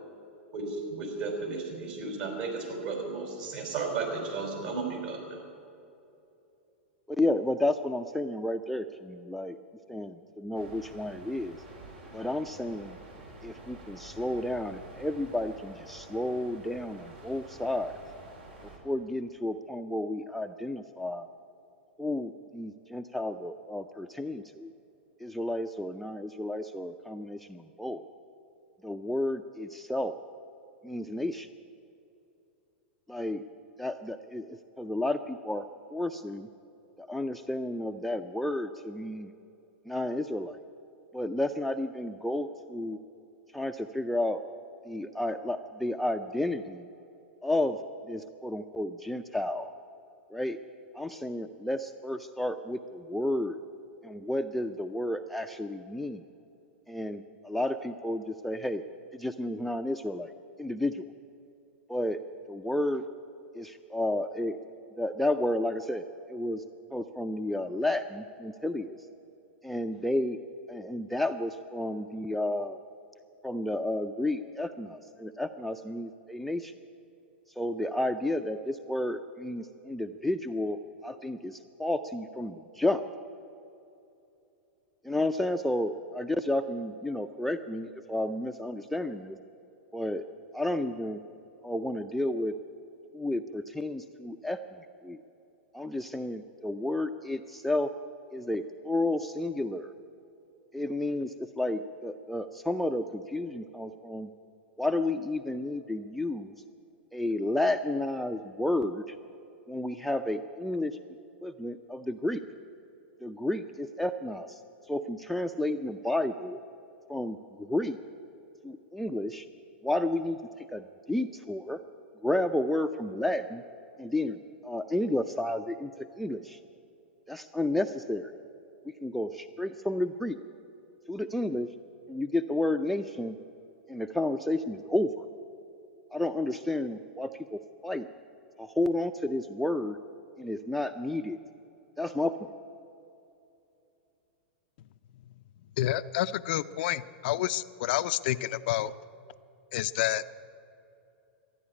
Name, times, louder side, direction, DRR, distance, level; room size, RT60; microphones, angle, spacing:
voice 1, 0.5-5.4, right 4 dB, 55° right, 2 dB, 4.7 m, -34 dB
voice 2, 7.2-9.6 9.9-11.6 12.1-13.0 13.4-17.9 18.6-21.3 22.0-24.7 25.2-28.0 28.8-30.1 30.8-31.5 33.1-33.4 33.8-35.7 35.9-36.5 37.0-39.3 39.9-40.6 41.1-43.0 43.5-44.4 44.9-46.9 47.4-47.8 48.1-49.7 50.3-50.6 50.9-53.6 54.0-56.2 56.9-58.8 59.1-60.3 60.6-61.1 61.9-62.2 62.5-63.0 63.5-64.6 65.0-66.6 66.9-69.0 69.6-70.4 70.7-72.8 73.4-76.7 77.6-83.0 85.0-89.4 89.9-90.3 90.5-91.2 91.6-92.5 93.1-95.2 95.7-97.9 98.3-99.9 100.7-104.3 104.8-106.6 107.1-109.2 109.7-111.0 111.4-112.4 113.2-114.6 114.9-116.6 117.1-118.0 118.6-119.5 119.8-121.8 122.2-123.6 124.0-125.9 126.2-126.6 127.3-128.3 129.0-130.4 131.1-131.7 132.1-133.4 133.9-135.2 136.1-138.1 138.6-140.0 140.4-141.4 142.0-142.5, left 1 dB, ahead, 9 dB, 0.5 m, -31 dB
sound 1, 10.5-18.8, right 2 dB, 75° right, 3.6 m, -49 dB
voice 3, 145.8-148.9 149.7-150.4, left 14 dB, 60° left, 13 dB, 0.4 m, -29 dB
13.0 x 9.8 x 9.7 m, 2.7 s
hypercardioid pair, 110°, 6 cm